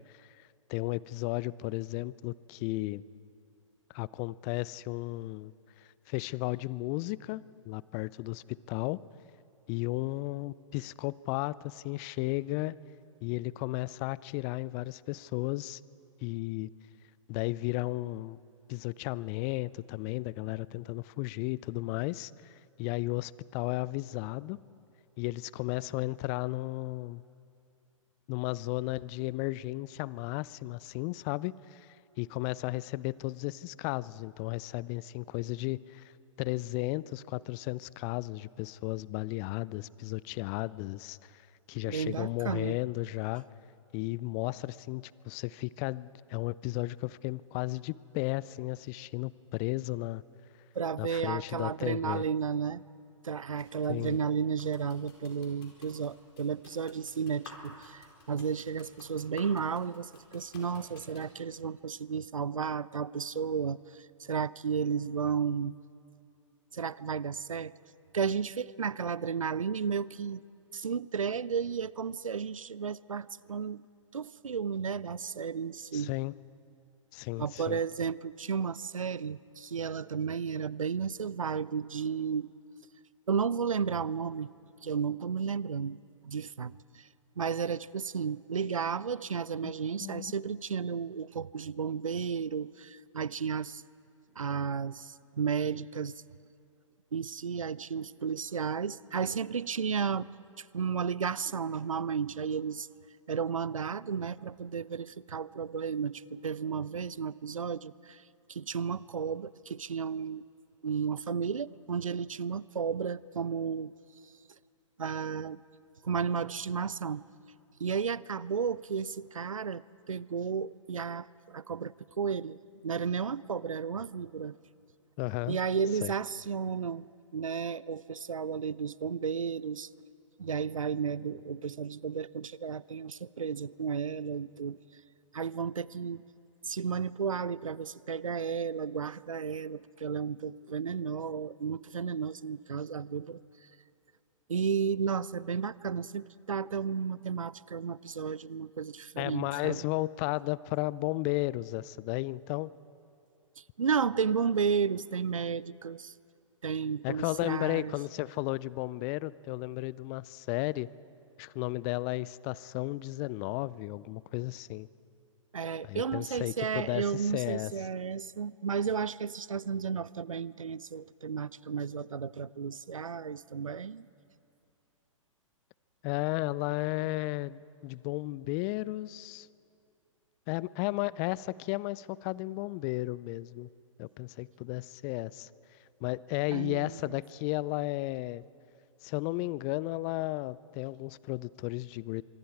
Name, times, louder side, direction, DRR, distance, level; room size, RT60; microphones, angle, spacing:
voice 1, 0.1-3.0 3.9-5.5 5.8-9.0 9.7-12.7 13.2-15.8 16.2-16.7 17.3-18.4 18.7-24.6 25.2-27.2 28.3-36.1 36.4-43.4 43.9-50.2 51.0-52.3 53.9-54.2 75.9-76.3 77.1-77.8 89.6-89.7 90.0-90.3 125.2-125.6 126.0-126.1 149.2-152.7 157.0-160.9 161.4-164.9 165.8-167.7 176.0-179.5 180.5-183.7 184.0-185.5 186.0-188.4 189.0-192.2, left 20 dB, 30° left, 21 dB, 0.4 m, -34 dB
voice 2, 41.9-42.8 50.8-52.8 53.2-65.7 66.7-67.7 68.1-70.4 70.7-73.8 74.1-76.1 77.4-82.5 83.3-84.5 84.8-86.0 86.2-87.1 87.4-93.8 94.4-96.1 97.1-100.3 100.6-102.9 103.3-108.2 108.5-110.4 110.8-113.9 115.0-115.6 116.0-117.2 117.8-122.6 122.8-124.6 125.5-127.1 127.3-129.9 130.4-134.8 135.3-136.2 136.6-143.4 144.5-149.8 153.8-156.1 156.6-157.9 165.5-174.1 186.5-186.9, right 6 dB, 85° right, 21 dB, 0.5 m, -33 dB
sound 1, 53.5-61.3, left 4 dB, 50° left, 4.6 m, -54 dB
25.0 x 23.0 x 4.8 m, 2.6 s
figure-of-eight pair, 115°, 17 cm